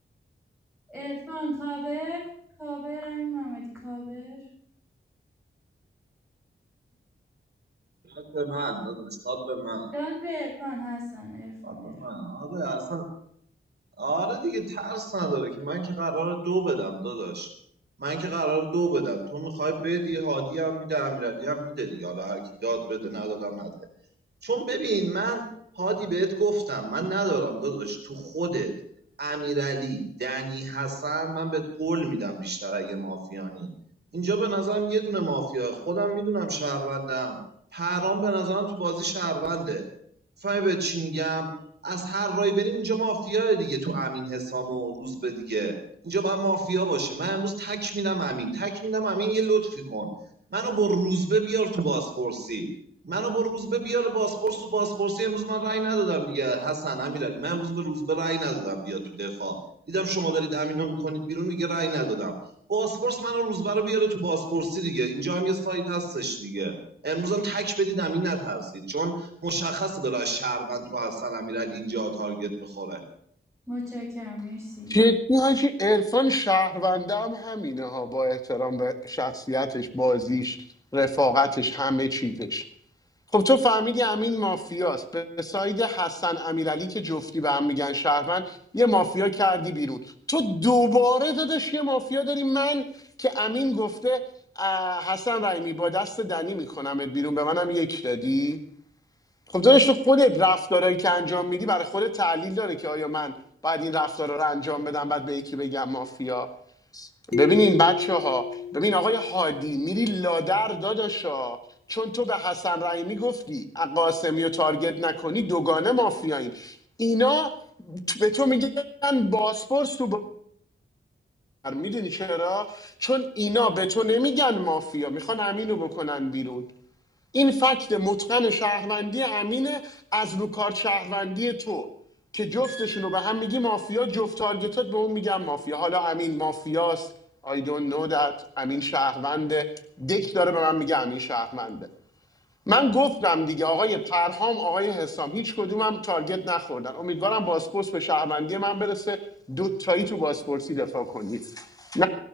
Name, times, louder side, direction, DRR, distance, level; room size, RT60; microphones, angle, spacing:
voice 1, 0.9-2.3 2.6-4.4 9.9-12.2 73.7-75.0 132.6-133.9, right 1 dB, ahead, -6 dB, 7.9 m, -35 dB
voice 2, 8.3-9.8 11.6-13.0 14.0-17.5 18.0-23.7 24.4-25.4 25.8-28.7 29.2-33.7 34.1-37.4 37.7-39.8 40.4-41.5 41.8-45.7 46.0-50.1 50.5-52.7 53.0-59.6 59.9-62.3 62.7-66.7 67.0-73.0, right 3 dB, 50° right, 4 dB, 4.0 m, -28 dB
voice 3, 74.9-80.6 80.9-82.6 83.3-92.8 93.2-94.2 94.6-98.6 99.5-103.3 103.6-106.5 106.9-111.6 111.9-117.5 117.8-120.2 121.6-126.6 127.3-131.9 132.3-137.1 137.4-139.6 140.0-141.9 142.7-149.2 149.5-152.1, left 1 dB, 15° left, 8 dB, 1.9 m, -25 dB
sound 1, 107.3-109.9, left 8 dB, 50° left, 0.8 m, -31 dB
16.0 x 12.5 x 6.4 m, 0.65 s
wide cardioid pair, 90°, 21 cm